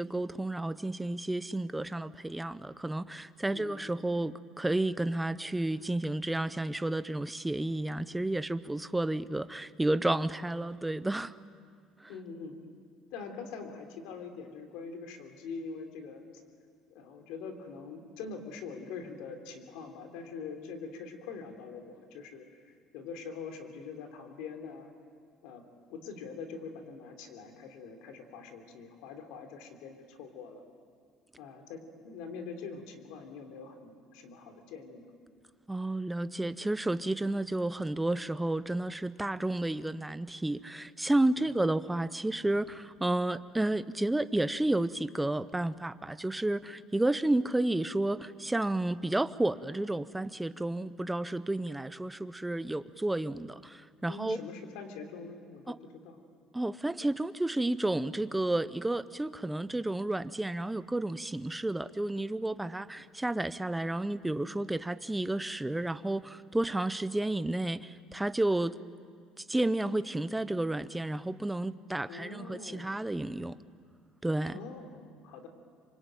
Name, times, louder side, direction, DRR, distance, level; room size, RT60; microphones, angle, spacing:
voice 1, 0.0-11.3 12.0-12.1 35.7-54.4 55.7-55.8 56.5-68.8 69.5-73.6 74.2-74.6, right 1 dB, 5° right, 14 dB, 0.7 m, -31 dB
voice 2, 3.5-3.8 12.1-12.6 13.1-16.2 16.9-24.9 25.4-30.6 31.4-35.1 41.4-41.5 54.1-56.2 72.1-73.0 74.5-75.5, left 5 dB, 85° left, 5 dB, 3.3 m, -44 dB
26.0 x 24.0 x 9.1 m, 2.1 s
cardioid pair, 140°, 0 cm